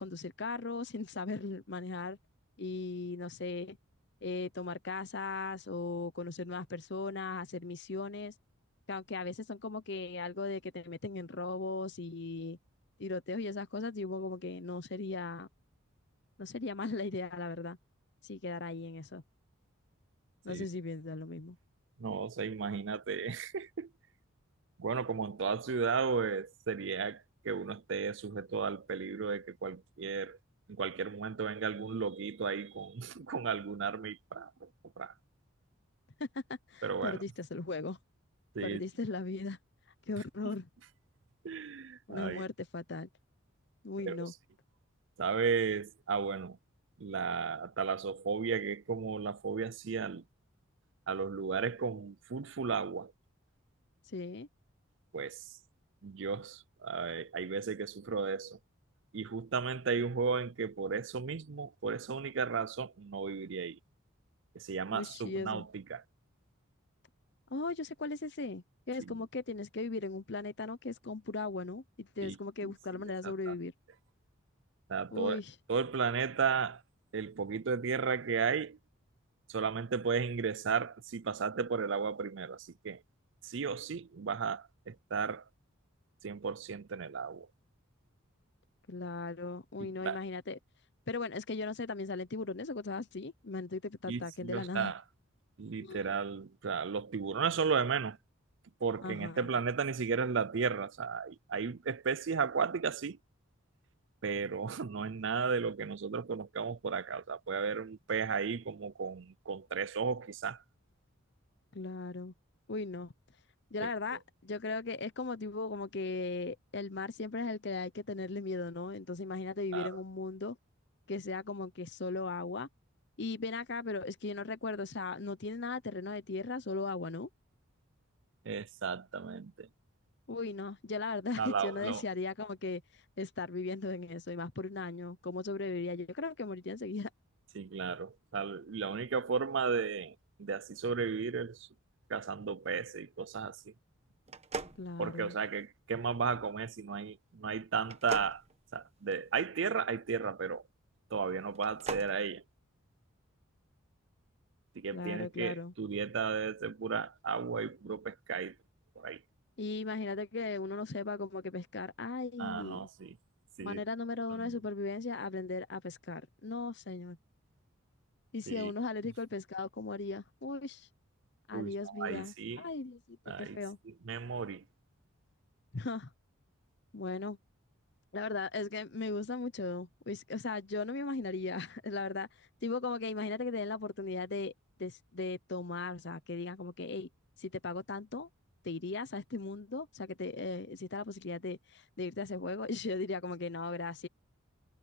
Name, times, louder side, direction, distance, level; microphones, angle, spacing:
voice 1, 0.0-2.2 2.6-3.8 4.2-8.3 8.9-12.6 13.0-15.5 16.4-17.8 18.2-19.2 20.4-21.6 36.2-36.4 36.7-38.0 38.6-39.6 40.1-40.7 42.1-43.1 43.8-44.3 54.1-54.5 64.9-65.6 67.5-73.7 75.1-75.5 88.9-90.6 91.1-94.9 95.8-96.0 99.0-99.5 111.7-112.3 112.7-113.1 113.7-120.6 121.1-122.7 123.2-127.3 130.3-132.8 133.2-137.1 144.8-145.4 154.9-155.7 159.6-162.9 163.6-167.2 168.3-170.9 171.5-173.8 175.7-176.1 176.9-177.4 178.1-182.3 182.6-184.5 184.8-187.1 187.4-188.3 188.6-194.1, left 3 dB, 55° left, 0.8 m, -38 dB
voice 2, 22.0-23.9 24.8-30.4 30.7-34.7 35.0-35.1 36.8-37.2 38.5-38.8 40.4-40.5 41.4-42.4 44.1-44.3 45.2-46.6 47.0-50.2 51.1-53.1 55.1-55.4 56.0-58.6 59.1-63.8 64.5-66.0 69.0-69.2 72.2-72.4 72.6-72.7 73.2-73.5 74.9-75.4 75.7-76.8 77.1-78.8 79.5-83.0 83.4-85.4 86.2-87.5 89.8-90.2 94.1-95.0 95.6-98.2 98.8-103.2 104.2-110.6 113.8-114.2 119.7-119.9 128.4-129.7 131.4-132.0 137.5-141.7 142.1-143.6 145.0-148.4 148.7-150.6 151.1-152.4 154.8-158.6 159.0-159.2 162.4-163.2 163.6-163.8 164.3-164.6 168.5-168.7 171.5-172.6 173.3-173.6 173.9-174.6, right 5 dB, 60° right, 0.5 m, -34 dB
sound 1, 144.3-145.6 147.8-149.4 151.5-152.2, right 3 dB, 30° right, 1.2 m, -41 dB
head